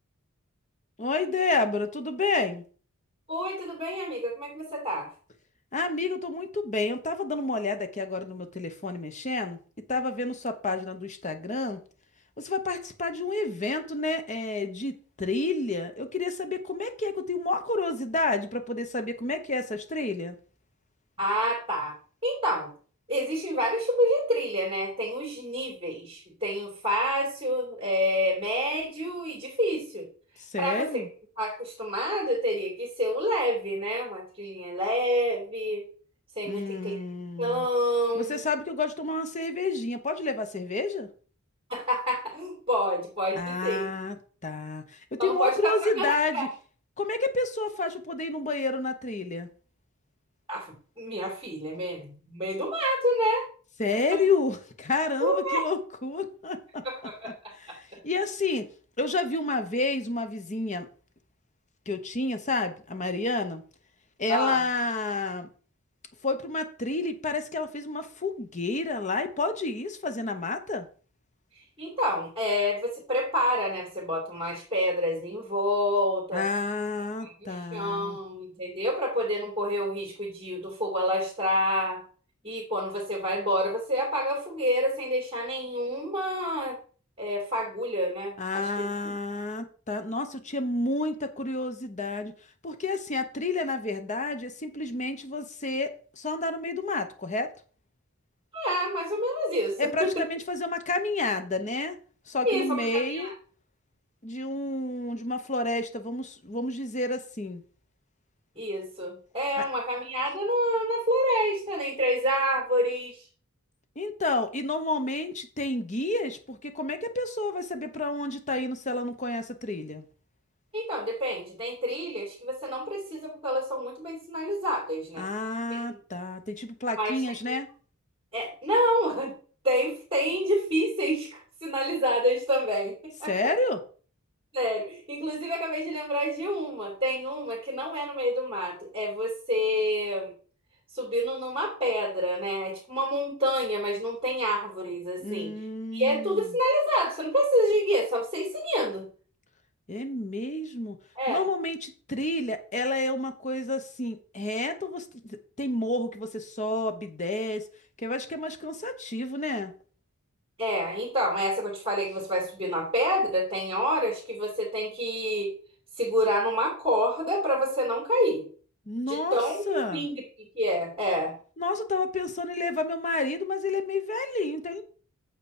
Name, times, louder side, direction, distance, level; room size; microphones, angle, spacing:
voice 1, 1.0-2.6 5.7-9.6 9.9-11.8 12.4-20.4 30.5-31.1 36.4-37.7 38.1-41.1 43.3-44.2 44.4-46.5 47.0-49.5 53.8-56.8 57.8-58.7 59.0-60.9 61.9-63.6 64.2-65.5 66.2-70.9 76.3-78.2 88.4-92.3 92.6-97.5 99.8-102.0 102.3-103.3 104.2-107.6 109.6-109.7 114.0-120.0 125.2-127.7 133.3-133.8 145.2-146.5 149.9-151.0 151.3-157.7 158.0-159.7 168.9-170.1 171.6-174.8, left 3 dB, 35° left, 1.1 m, -30 dB
voice 2, 3.3-5.1 21.2-22.0 22.2-22.7 23.1-30.1 30.6-31.0 31.4-35.9 36.4-37.0 37.4-38.4 41.7-43.9 45.2-46.5 50.5-53.5 55.2-55.6 56.8-57.3 57.7-57.8 64.3-64.6 71.8-76.5 77.2-82.0 82.4-86.8 87.2-88.7 89.0-89.1 98.5-100.1 102.4-103.3 108.6-113.2 120.7-125.2 125.7-125.9 127.0-127.2 128.3-129.3 129.6-132.9 133.2-133.3 134.5-140.3 140.9-145.5 145.9-149.1 151.2-151.4 160.6-165.5 166.0-168.5 169.1-170.2 170.5-171.3, equal, 25° right, 3.1 m, -28 dB
8.9 x 7.1 x 4.4 m
head